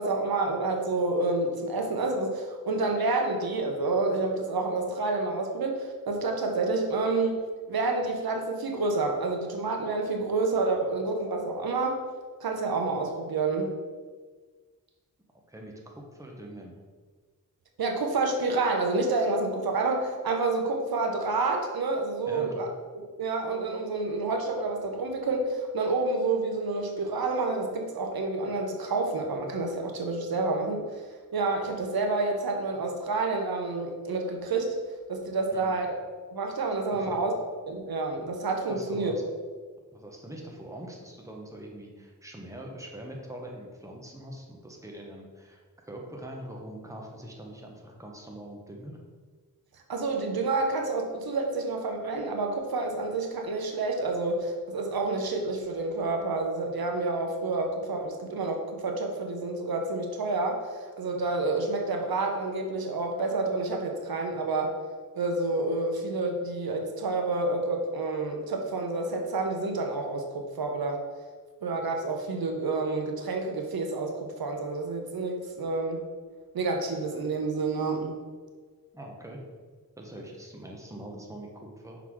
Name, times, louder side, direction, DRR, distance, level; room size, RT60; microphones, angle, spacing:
voice 1, 0.0-7.4 7.7-12.0 12.4-13.7 17.8-22.7 23.2-30.9 31.3-34.7 35.1-36.0 36.3-37.3 37.7-39.1 49.9-64.7 65.1-71.0 71.6-76.0 76.5-78.1, right 3 dB, 85° right, 3 dB, 0.9 m, -29 dB
voice 2, 15.5-16.7 22.3-22.7 35.5-35.9 36.9-37.2 38.7-39.2 39.9-49.0 78.9-79.4 80.0-82.0, right 1 dB, 10° right, 0 dB, 1.1 m, -43 dB
5.7 x 4.0 x 4.7 m, 1.4 s
wide cardioid pair, 85°, 36 cm